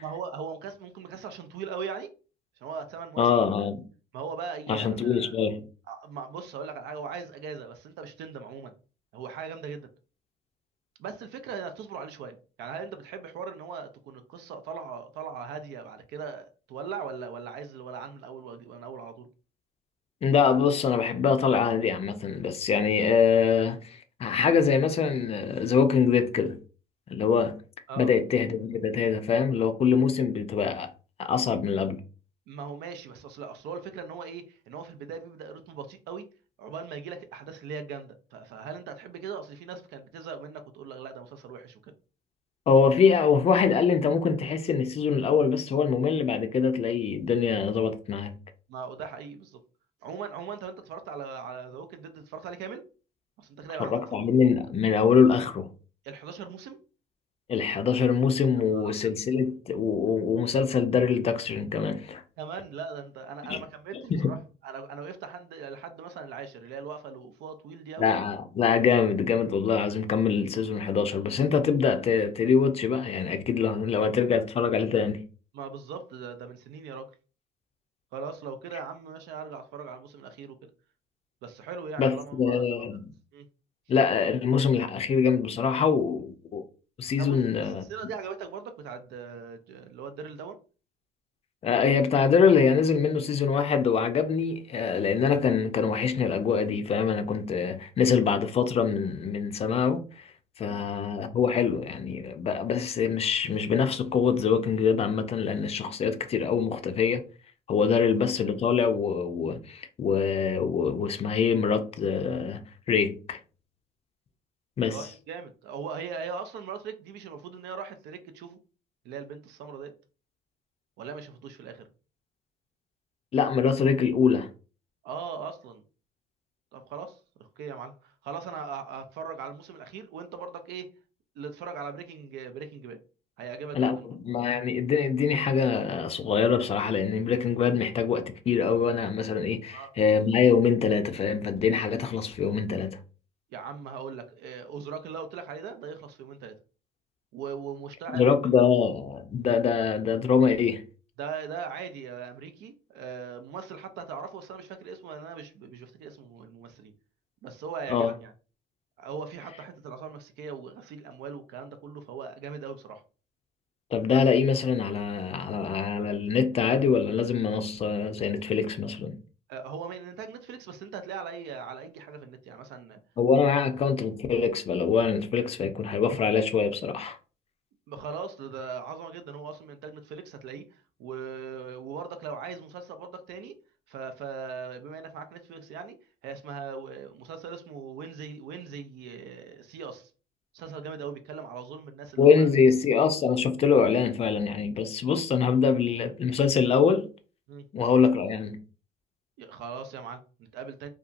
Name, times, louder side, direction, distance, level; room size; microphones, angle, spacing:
voice 1, 0.0-2.1 2.6-3.7 4.1-5.3 5.9-8.7 9.1-9.9 11.0-19.3 27.9-28.1 32.5-36.3 36.6-41.8 48.7-49.6 50.0-52.8 53.4-54.2 56.0-56.8 58.7-59.1 62.4-64.4 64.6-68.1 75.5-77.1 78.1-80.7 81.4-82.9 83.3-83.5 87.2-87.4 87.6-90.6 100.7-100.9 114.9-118.6 119.0-119.9 121.0-121.9 125.0-125.8 126.7-127.2 127.6-130.9 131.4-133.0 133.4-134.1 139.7-139.9 143.5-146.5 147.3-148.6 151.2-156.9 157.4-158.3 159.0-163.0 169.5-173.0 173.5-173.6 177.9-183.6 183.9-186.0 186.2-190.1 190.5-192.5 197.5-197.7 199.4-200.9, right 6 dB, 80° right, 0.5 m, -39 dB
voice 2, 3.2-3.8 4.7-5.7 20.2-26.6 27.1-27.6 28.0-30.9 31.2-32.0 42.7-48.4 53.8-55.7 57.5-62.2 63.5-63.6 64.1-64.3 68.0-75.2 82.0-83.0 83.9-86.6 87.0-87.8 91.6-100.0 100.6-107.2 107.7-113.4 114.8-115.1 123.3-124.5 133.7-134.0 134.2-143.0 148.1-150.8 157.9-158.1 163.9-169.2 173.2-177.2 192.2-197.0 197.7-198.6, left 6 dB, 35° left, 0.4 m, -24 dB
2.8 x 2.3 x 2.4 m
cardioid pair, 110°, 17 cm